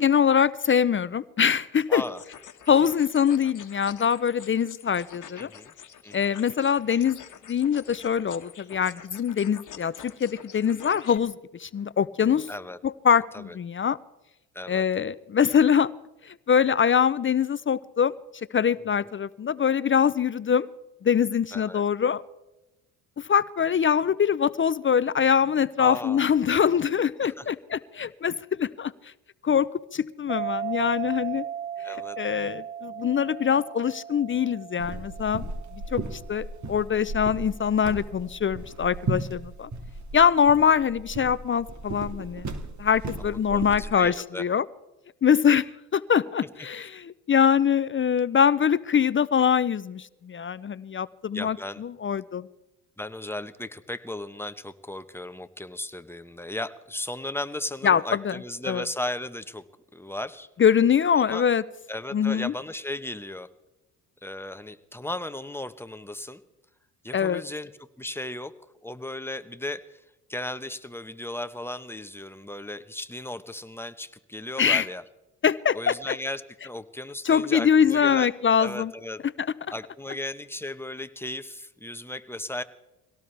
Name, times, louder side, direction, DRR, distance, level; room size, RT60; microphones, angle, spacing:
voice 1, 0.0-2.0 2.7-5.5 6.1-7.2 7.5-11.3 11.6-12.5 12.8-14.0 14.7-15.9 16.2-18.1 18.5-20.7 21.0-22.2 23.2-29.1 29.4-31.4 31.9-35.4 35.7-39.7 40.1-42.5 42.8-44.7 45.2-52.5 57.8-58.8 60.6-61.6 62.1-62.5 67.1-67.4 74.6-74.9 75.4-76.1 77.2-78.9 79.4-79.5, left 7 dB, 30° left, 18 dB, 0.5 m, -23 dB
voice 2, 1.9-2.2 5.4-5.7 6.0-6.4 12.5-12.8 13.3-13.4 14.5-14.8 21.5-21.8 25.8-26.2 27.2-27.5 31.8-32.2 43.2-44.4 51.3-51.8 53.0-59.6 59.9-60.5 61.3-61.5 61.9-63.5 64.2-66.4 67.0-67.7 68.0-68.5 68.8-70.0 70.3-75.0 75.7-78.3 78.6-79.2 79.7-82.6, left 1 dB, 5° left, 11 dB, 1.1 m, -35 dB
sound 1, 2.0-11.2, left 8 dB, 45° left, 1.6 m, -46 dB
sound 2, 30.3-37.3, right 9 dB, 90° right, 1.0 m, -37 dB
sound 3, 34.8-44.1, right 2 dB, 45° right, 2.2 m, -36 dB
23.5 x 17.5 x 3.4 m, 1.0 s
hypercardioid pair, 60°, 42 cm